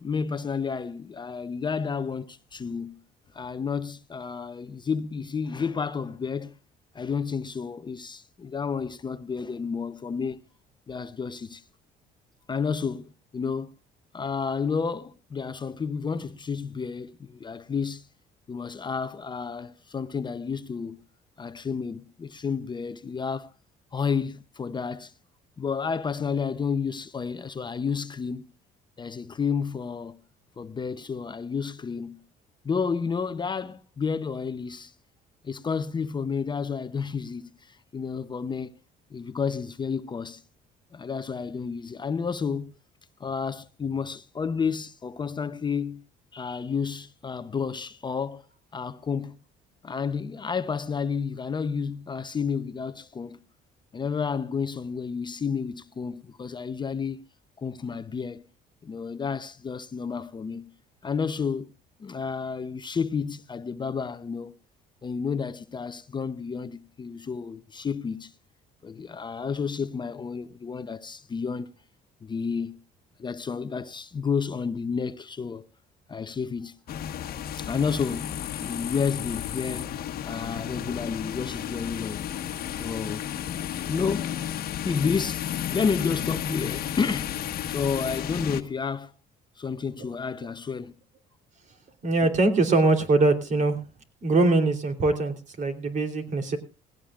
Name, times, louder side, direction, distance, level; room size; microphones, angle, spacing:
voice 1, 0.0-3.0 3.3-6.6 6.9-10.4 10.9-11.6 12.5-13.7 14.1-18.1 18.5-21.0 21.4-23.5 23.9-25.1 25.6-28.5 29.0-30.2 30.6-32.2 32.6-34.9 35.4-38.7 39.1-40.4 40.9-42.7 43.2-46.0 46.3-48.4 48.7-49.4 49.8-53.4 53.9-57.2 57.6-58.4 58.8-60.7 61.0-61.7 62.0-64.5 65.0-68.3 68.8-71.7 72.2-72.7 73.2-75.7 76.1-76.8 77.6-82.2 82.8-83.3 83.9-84.3 84.8-87.4 87.7-89.1 89.6-90.9, left 5 dB, 25° left, 0.7 m, -31 dB
sound 1, 76.9-88.6, left 10 dB, 60° left, 1.2 m, -33 dB
voice 2, 92.0-93.8 94.2-96.6, right 3 dB, 45° right, 3.2 m, -22 dB
18.5 x 17.0 x 2.4 m
cardioid pair, 110°, 17 cm